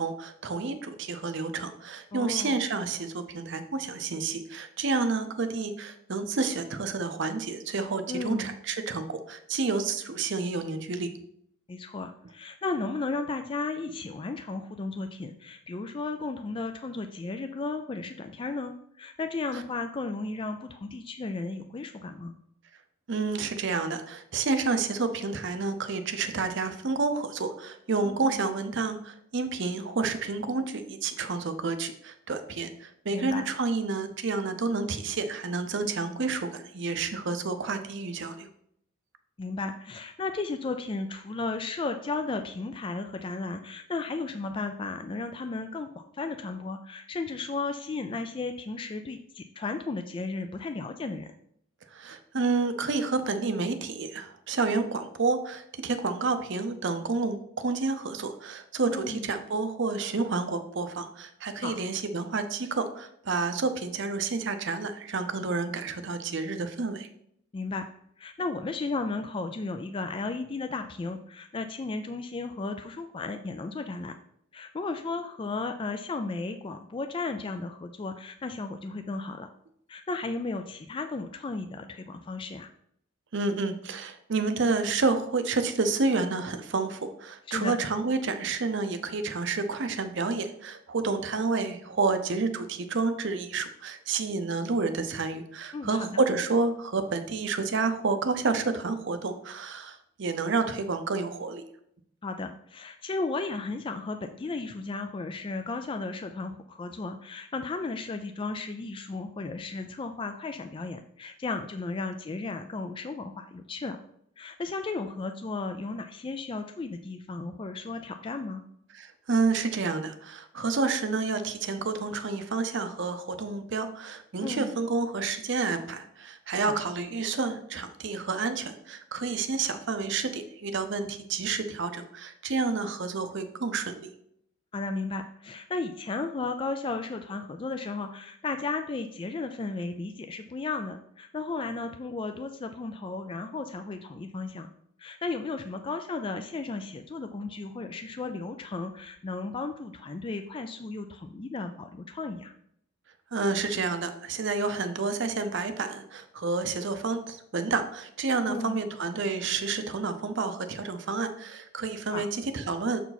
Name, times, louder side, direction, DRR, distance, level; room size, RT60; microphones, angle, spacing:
voice 1, 0.0-11.1 23.1-38.5 51.9-67.1 83.3-101.6 118.9-134.1 153.3-163.0, right 4 dB, 60° right, 9 dB, 0.7 m, -29 dB
voice 2, 2.1-2.6 8.1-8.5 11.7-22.3 28.0-28.4 33.1-33.5 39.4-51.3 58.9-59.3 61.6-61.8 67.5-67.9 68.2-74.2 74.5-79.5 79.9-82.7 87.5-87.8 95.7-96.2 102.2-114.0 114.4-118.6 124.4-124.7 126.6-126.7 134.7-144.7 145.0-152.5 158.4-158.8 162.1-162.2, left 3 dB, 25° left, 7 dB, 0.3 m, -34 dB
6.7 x 4.6 x 4.1 m, 0.69 s
head